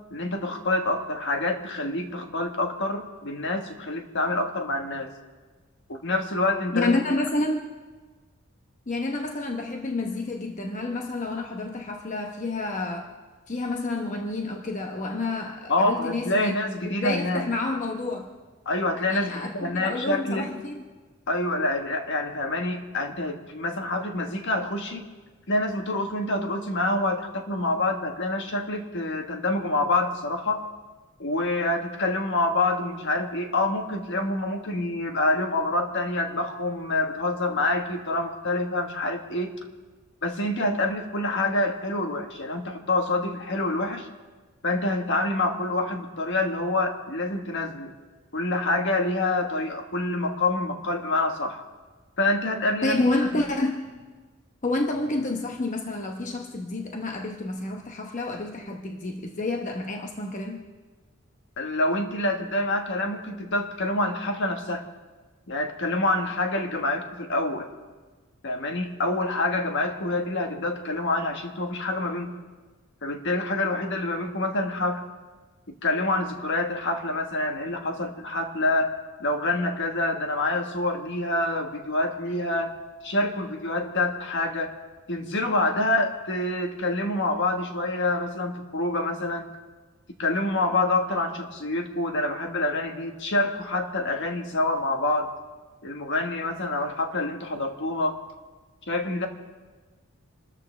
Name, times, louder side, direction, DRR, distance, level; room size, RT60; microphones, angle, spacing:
voice 1, 0.1-5.1 5.9-7.0 15.7-17.5 18.6-20.5 21.3-25.0 25.5-30.6 31.2-39.5 40.2-44.1 44.6-47.9 48.3-51.6 52.2-53.0 53.3-53.4 61.6-64.8 65.5-67.7 68.4-72.4 73.0-75.0 75.8-82.7 83.0-84.7 85.1-89.5 90.2-95.3 95.8-98.2 98.9-99.3, left 2 dB, 60° left, 4 dB, 1.5 m, -26 dB
voice 2, 6.7-7.7 8.9-13.1 13.5-16.5 16.8-18.3 19.1-20.8 52.8-54.0 54.6-60.6, left 2 dB, 35° left, 2 dB, 0.9 m, -29 dB
27.0 x 13.5 x 3.3 m, 1.3 s
head